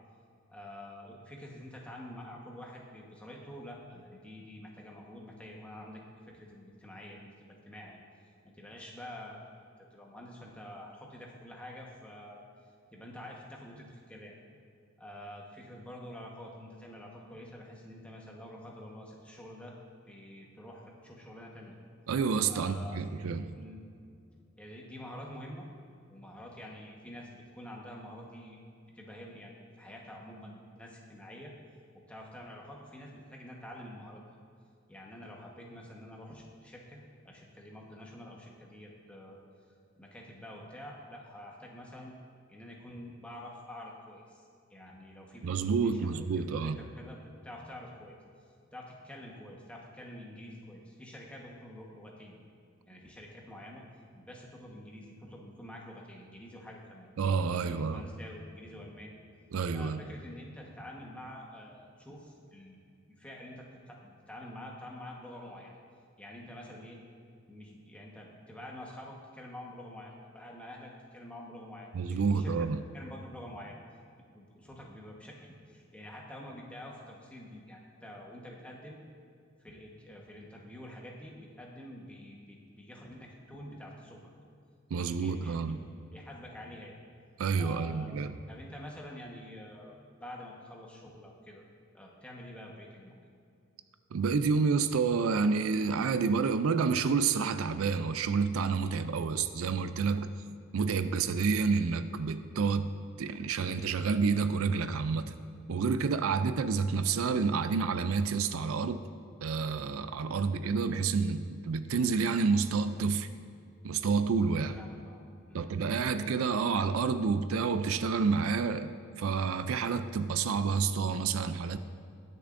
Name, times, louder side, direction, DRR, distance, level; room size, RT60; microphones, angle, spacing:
voice 1, 0.5-6.0 6.3-8.0 8.4-9.5 9.9-12.4 12.9-14.3 15.0-19.7 20.1-21.8 22.5-23.0 23.5-23.8 24.6-25.7 26.1-28.6 28.9-31.5 31.9-34.2 34.9-37.0 37.2-39.4 40.0-42.1 42.5-48.2 48.7-52.4 52.9-53.8 54.1-57.1 57.5-59.2 59.7-62.8 63.2-65.8 66.2-67.0 67.5-72.7 72.9-73.8 74.3-79.0 79.6-84.2 84.9-85.6 86.1-87.0 87.6-91.6 91.9-93.1 114.7-115.2 115.5-116.1, left 1 dB, 5° left, -2 dB, 1.1 m, -47 dB
voice 2, 22.1-23.6 45.4-46.8 57.2-58.1 59.5-60.0 71.9-72.8 84.9-85.8 87.4-88.3 94.1-100.3 100.7-102.9 103.2-105.3 105.7-109.0 109.4-113.3 113.8-114.8 115.5-118.9 119.2-121.8, right 5 dB, 85° right, 11 dB, 0.4 m, -29 dB
20.0 x 6.8 x 2.5 m, 2.4 s
head